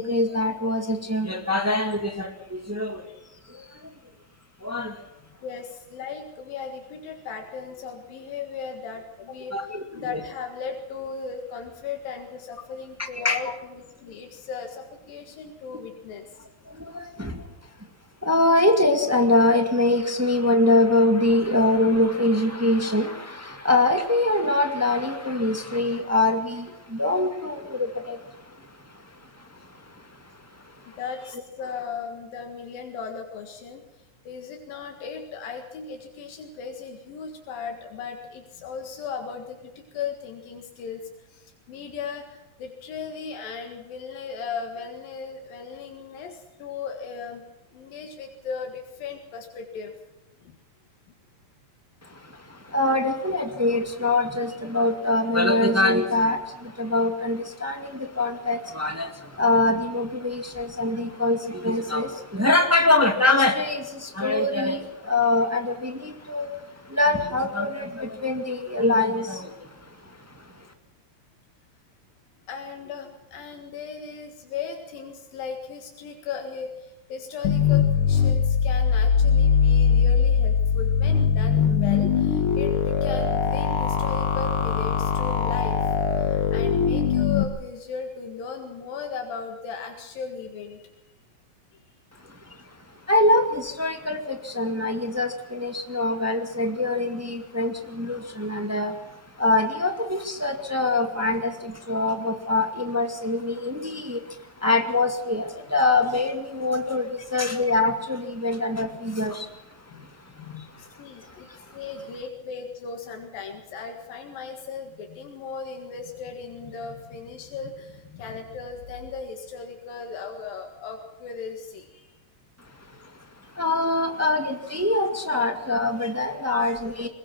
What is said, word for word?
Praise that was such a Yes, like we are repeated patterns of behavior that we that have led to uh, conflict and to suffering throughout history. It's a suffocation to witness. Uh, it is, and uh, it makes me wonder about the uh, role of education. Uh, if we are not learning from history, are we doomed to repeat it? That's um, the million dollar question. Is it not it? I think education plays a huge part, but it's also about the critical thinking skills, media, literary, and willi- uh, willi- willingness to uh, engage with a different perspective. Uh, definitely, it's not just about uh, memorizing facts, but about understanding the context, uh, the motivations, and the consequences. History is a story, uh, and we need to learn how to read between the lines. and uh, and there is where things like historical hi- historical fictions can actually be really helpful when done well. It can bring historical periods to life and make you curious to learn more about the actual event. I love historical fiction. I just finished a novel set during the French Revolution, and uh, uh, the author did such a fantastic job of uh, immersing me in the atmosphere. It uh, made me want to research the actual event and the figures. See, it's a great way through sometimes. I find myself getting more invested in the financial characters than the historical uh, accuracy. Uh, uh, get free of charge, uh, but then there's the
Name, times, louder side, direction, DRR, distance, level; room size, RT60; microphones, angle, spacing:
voice 1, 0.0-3.0 4.6-5.0 9.5-10.2 13.0-13.4 16.7-17.4 18.2-28.2 52.7-66.5 66.9-69.5 93.1-98.9 99.4-104.2 104.6-109.5 123.6-127.1, left 2 dB, 10° right, 5 dB, 1.0 m, -23 dB
voice 2, 5.2-9.6 9.9-16.3 30.9-47.4 47.7-49.9 50.4-50.6 72.5-90.9 107.3-107.4 108.8-108.9 109.9-122.1, left 5 dB, 85° left, 3 dB, 3.6 m, -37 dB
sound 1, 77.4-87.4, left 7 dB, 50° left, 1.9 m, -21 dB
22.0 x 20.5 x 6.1 m, 1.0 s
omnidirectional pair, 4.0 m